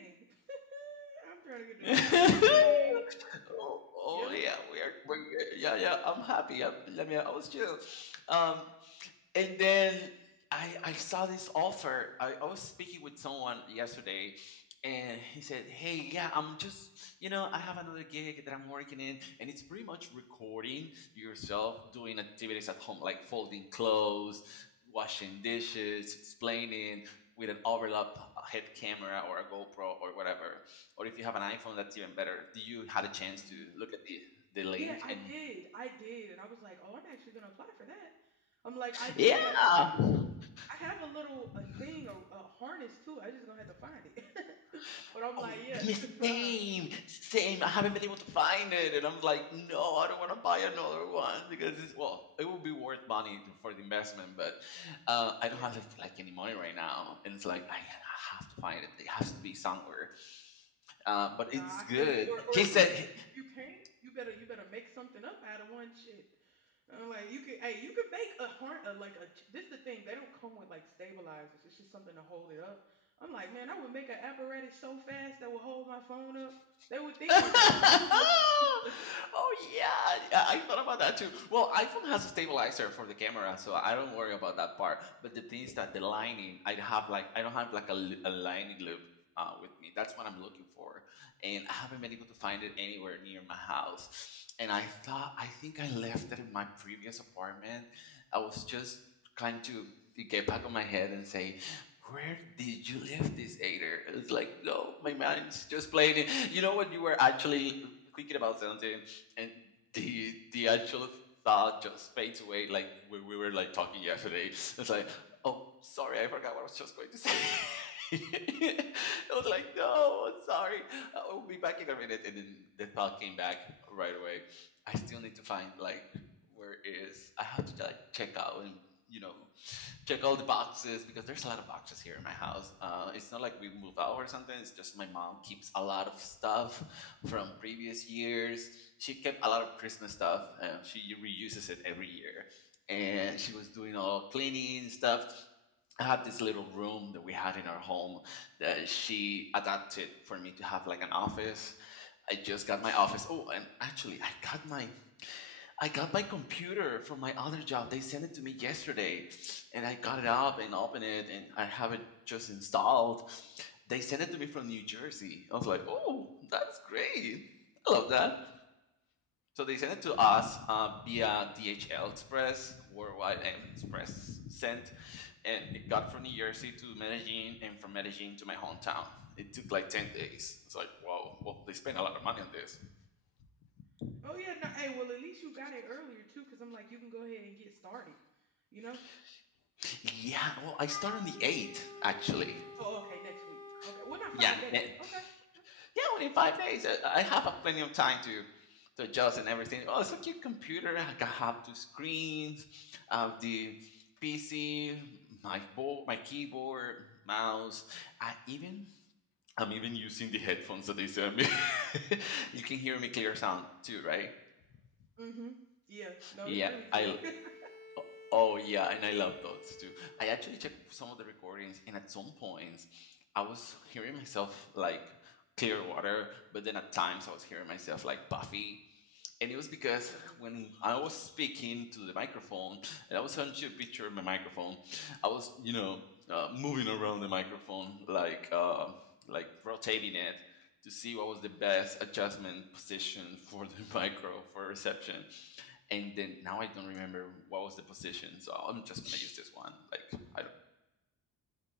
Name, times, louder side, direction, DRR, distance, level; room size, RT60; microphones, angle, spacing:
voice 1, 0.0-3.0 4.1-4.4 33.5-33.7 34.8-38.1 38.6-39.8 40.7-44.4 44.7-45.9 46.2-46.7 55.5-55.8 61.5-63.0 63.3-76.5 76.9-77.9 78.1-78.3 78.8-78.9 85.6-85.7 105.0-105.1 173.6-173.9 184.2-188.1 188.7-189.0 192.8-194.8 195.1-195.2 195.6-195.7 215.2-215.6 215.9-217.3 230.1-230.4, right 5 dB, 30° right, -1 dB, 0.6 m, -45 dB
voice 2, 1.8-10.1 10.5-24.7 24.9-34.2 34.5-35.2 38.9-40.3 40.6-40.7 41.5-42.1 44.8-60.6 61.0-61.6 61.9-62.3 62.5-63.1 77.3-89.0 89.4-90.5 90.8-99.0 99.4-99.9 100.2-109.5 109.9-111.1 111.4-123.6 123.9-126.0 126.6-128.8 129.1-142.6 142.9-145.5 146.0-154.9 155.2-162.0 162.3-167.4 167.8-168.5 169.6-179.1 179.4-182.8 184.0-184.2 188.9-189.4 189.8-192.7 193.8-193.9 194.3-195.3 195.7-198.4 199.0-207.0 207.3-208.9 209.6-214.3 216.2-217.2 218.3-228.8 229.1-236.0 236.3-238.9 239.3-240.3 240.8-249.8 250.1-250.5, left 8 dB, 80° left, 9 dB, 0.7 m, -35 dB
Wind instrument woodwind instrument, 190.9-194.5, left 4 dB, 50° left, 1.1 m, -47 dB
Bowed string instrument, 216.4-220.8, left 2 dB, 30° left, 0.4 m, -53 dB
10.5 x 4.1 x 2.2 m, 0.90 s
cardioid pair, 135°, 36 cm